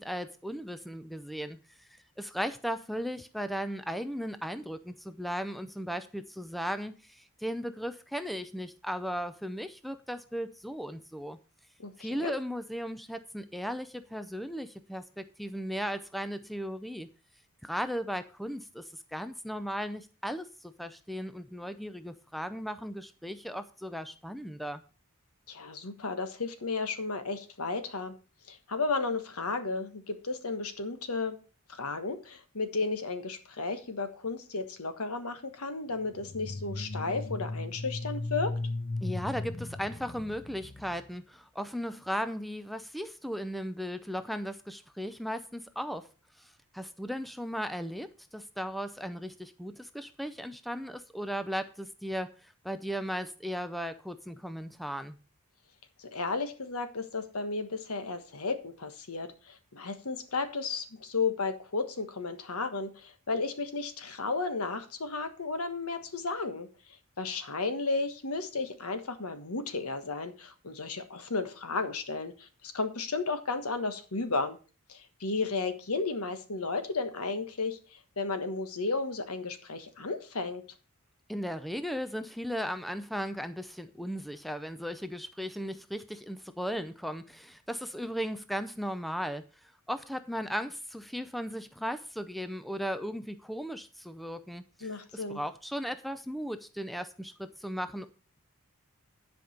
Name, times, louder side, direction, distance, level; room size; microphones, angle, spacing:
voice 1, 0.0-1.6 1.9-11.4 12.0-17.1 17.6-24.8 39.0-46.1 46.4-55.2 81.3-98.1, equal, ahead, 0.5 m, -36 dB
voice 2, 11.8-12.3 25.5-28.1 28.5-31.4 31.8-38.5 56.0-66.7 67.2-74.6 74.9-80.6 94.8-95.4, left 3 dB, 75° left, 1.4 m, -33 dB
sound 1, 36.1-41.0, left 2 dB, 30° left, 0.9 m, -36 dB
10.5 x 5.2 x 6.6 m
head